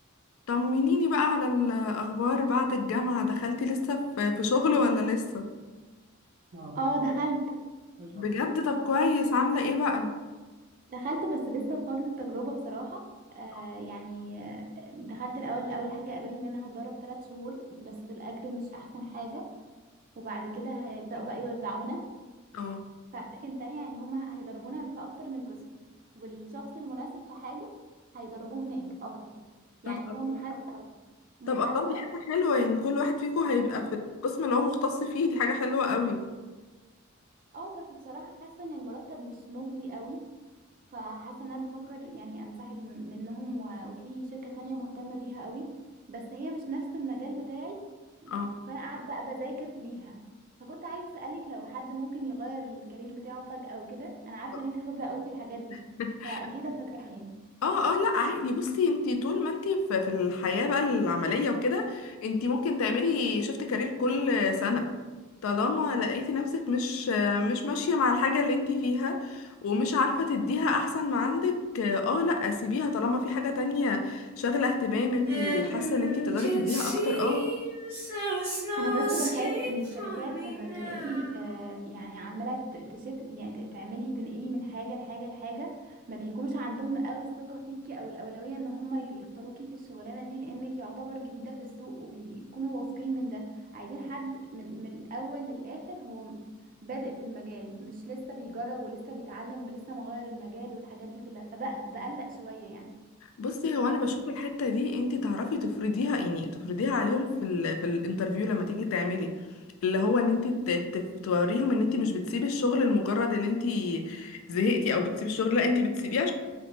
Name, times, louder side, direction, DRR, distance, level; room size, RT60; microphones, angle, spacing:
voice 1, 0.5-5.5 8.1-10.2 13.6-13.7 22.5-22.8 29.9-30.2 31.5-33.9 34.2-36.2 48.3-48.5 54.5-54.6 55.7-56.4 57.6-64.9 65.4-77.5 103.4-109.3 109.8-116.3, left 4 dB, 65° left, 5 dB, 0.3 m, -28 dB
voice 2, 6.5-7.4 8.0-8.3 10.9-13.0 13.4-19.4 20.2-22.0 23.1-25.6 26.2-27.7 28.1-29.1 29.8-30.9 31.4-32.0 37.5-40.2 40.9-45.7 46.1-47.7 48.2-48.3 48.7-50.2 50.7-55.8 56.2-57.3 78.8-93.4 93.7-96.4 96.8-102.9, right 2 dB, 40° right, 1 dB, 0.4 m, -37 dB
Female singing, 75.3-81.9 82.2-82.3, right 1 dB, 10° right, 0.9 m, -32 dB
2.7 x 2.1 x 2.9 m, 1.3 s
head